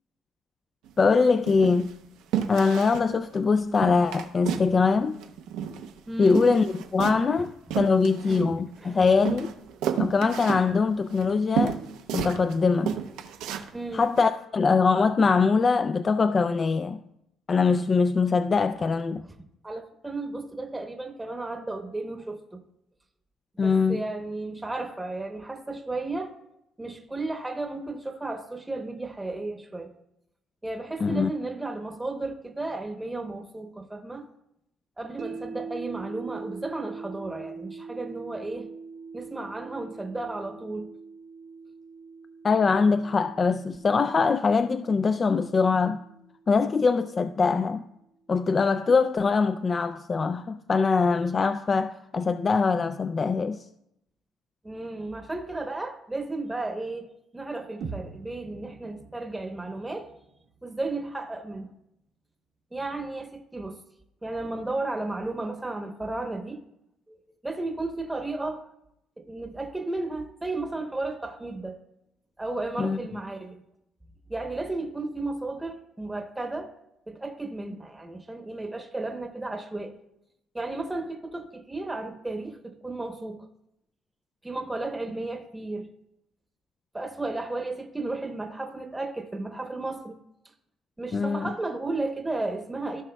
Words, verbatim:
بقول لك ايه، انا النهارده شفت بوست على انستجرام امم بيقول ان الفراعنه كانوا بيطيروا، تخيلي. وكمان كان عندهم تكنولوجيا متقدمه. امم حتى الاهرامات معموله بطاقه كونيه. انا مش مش مصدقه الكلام ده. على فكرة انا البوست ده تقريبا كمان عدى قدامي وشفته. بس امم يعني مش عارفة، يعني حاسة شوية مش كل حاجة ممكن تشوفها على السوشيال ميديا حقيقية شوية. يعني بحس أمم. لازم نرجع لمصادر كده علمية وموثوقة، فاهمة؟ قبل ما نصدق أي معلومة، وبالذات عن الحضارة، يعني مش حاجة إن هو إيه نسمع عنها ونصدقها على طول. ايوه عندك حق، بس بصراحه الحاجات دي بتنتشر بسرعه وناس كتير بتصدقها، وبتبقى مكتوبه بطريقه مقنعه بصراحه، فانا مش عارفه اصدقها ولا مصدقهاش. امم عشان كده بقى لازم بقى إيه نعرف الفرق بين إن إحنا نسترجع المعلومات وإزاي نتحقق منها. يعني يا ستي بصي، يعني لما ندور على معلومة مثلا عن الفراعنة دي، لازم يكون في طريقة نتأكد منها، زي مثلا حوار التحنيط ده أو عمارة المعابد. يعني لازم يكون في مصادر مؤكدة نتأكد منها، يعني عشان إيه ما يبقاش كلامنا كده عشوائي. يعني مثلا في كتب كتير عن التاريخ بتكون موثوقة، في مقالات علمية كتير. في أسوأ الأحوال يا ستي نروح المتحف ونتأكد في المتحف المصري، مش صفحات امم مجهولة كده اسمها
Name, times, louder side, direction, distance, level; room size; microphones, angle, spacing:
sound 1, 0.9-1.1 1.5-1.9 2.3-3.1 3.4-3.5 3.7-4.7 5.0-6.0 6.3-8.8 9.3-12.6 12.9-13.7 14.1-14.3, right 8 dB, 90° right, 0.8 m, -31 dB
voice 1, 1.0-1.9 2.5-5.2 6.2-9.5 10.0-11.8 12.1-12.9 13.9-17.0 17.5-19.2 23.6-24.0 31.0-31.3 42.4-46.0 46.5-47.9 48.3-53.6 72.8-73.0 91.1-91.5, left 4 dB, 35° left, 0.3 m, -23 dB
voice 2, 6.1-6.4 7.4-7.5 8.3-9.0 13.7-14.1 19.6-22.6 23.6-26.3 26.8-29.9 30.6-34.3 35.0-38.7 39.1-40.9 54.6-60.1 60.6-61.7 62.7-63.8 64.2-66.6 67.1-68.7 69.2-71.8 72.4-73.6 74.3-76.7 77.1-80.0 80.5-83.5 84.4-85.9 86.9-90.2 91.0-93.0, right 2 dB, 10° right, 0.8 m, -34 dB
sound 2, 35.2-47.3, right 5 dB, 45° right, 0.6 m, -43 dB
sound 3, 57.8-61.8, right 5 dB, 70° right, 1.2 m, -44 dB
16.0 x 6.0 x 2.2 m
cardioid pair, 105°, 0 cm